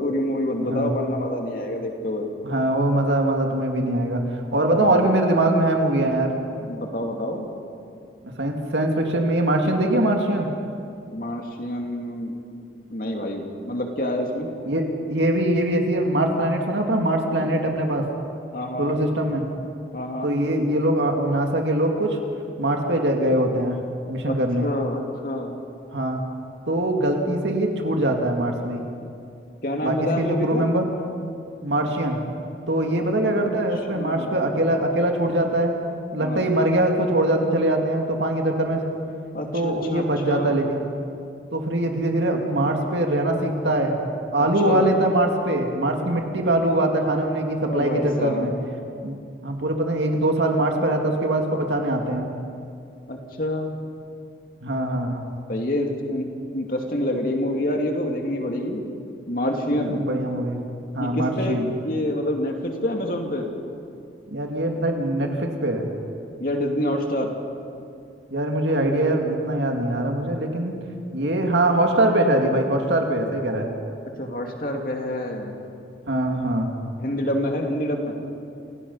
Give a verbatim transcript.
पूरी मूवी मत बताओ वरना मजा नहीं आएगा देखते हुए। हाँ वो मज़ा मज़ा तुम्हें भी नहीं आएगा। और बताओ और भी मेरे दिमाग में है मूवी है यार। बताओ बताओ। साइंस साइंस फिक्शन में ये मार्शियन देखिए मार्शियन। मार्शियन नहीं भाई, मतलब क्या है इसमें? ये ये भी ये भी ऐसी है, मार्स प्लैनेट सुना अपना, मार्स प्लैनेट अपने पास सोलर सिस्टम में। हाँ। तो ये ये लोग नासा के लोग कुछ मार्स पे जा गए होते हैं मिशन करने। अच्छा। हाँ तो गलती से ये छूट जाता है मार्स में। क्या नाम बाकी इसके जो क्रू मेंबर मार्शियन, तो ये पता क्या करता है इसमें मार्स पे अकेला अकेला छोड़ जाता है, लगता है ये मर गया तो छोड़ जाते चले जाते हैं तूफान के चक्कर में। तो ये बच जाता है लेकिन, तो फिर ये धीरे धीरे मार्स पे रहना सीखता है, आलू उगा लेता है मार्स पे, मार्स की मिट्टी पे आलू उगाता है खाने वाने की सप्लाई के चक्कर में। हम पूरे पता है एक दो साल मार्स पे रहता है, उसके बाद इसको बचाने आते हैं। अच्छा हाँ हाँ तो ये इंटरेस्टिंग लग रही मूवी यार, ये तो देखनी पड़ेगी। मार्शियन बढ़िया मूवी। हाँ ये किस पे? मार्शियन ये मतलब नेटफ्लिक्स पे, अमेज़न पे? यार ये नेटफ्लिक्स पे है या डिज्नी हॉटस्टार? यार मुझे आइडिया यार इतना याद नहीं आ रहा मुझे, लेकिन ये हाँ हॉटस्टार पे है भाई, हॉटस्टार पे है, सही कह रहा है। अच्छा हॉटस्टार पे है। हाँ हाँ हिंदी डब में है, हिंदी डब में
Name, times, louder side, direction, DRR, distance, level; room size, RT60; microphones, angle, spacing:
voice 1, 0.0-2.3 4.7-5.1 6.5-7.5 11.1-12.3 12.9-14.5 18.5-19.0 19.9-20.3 24.2-25.5 29.6-30.7 33.3-33.5 33.9-34.5 36.2-36.4 39.3-40.6 44.4-44.9 47.7-48.5 53.1-53.8 55.5-58.8 59.3-60.1 61.0-63.5 66.4-67.3 74.2-75.5 77.0-78.2, left 1 dB, 50° left, 2 dB, 2.5 m, -27 dB
voice 2, 2.4-4.2 4.5-6.4 8.4-10.5 14.7-18.0 18.8-19.4 20.2-22.2 22.6-23.8 24.1-24.7 25.9-26.2 26.7-28.8 29.8-30.8 31.6-32.2 32.7-35.8 36.1-38.8 39.5-40.9 41.5-44.0 44.3-48.5 49.0-49.2 49.4-52.3 54.6-55.2 59.7-60.6 60.9-61.6 64.3-65.9 68.3-70.8 71.1-73.7 76.1-76.7, right 1 dB, 85° right, 2 dB, 2.3 m, -22 dB
28.0 x 17.0 x 5.6 m, 2.5 s
head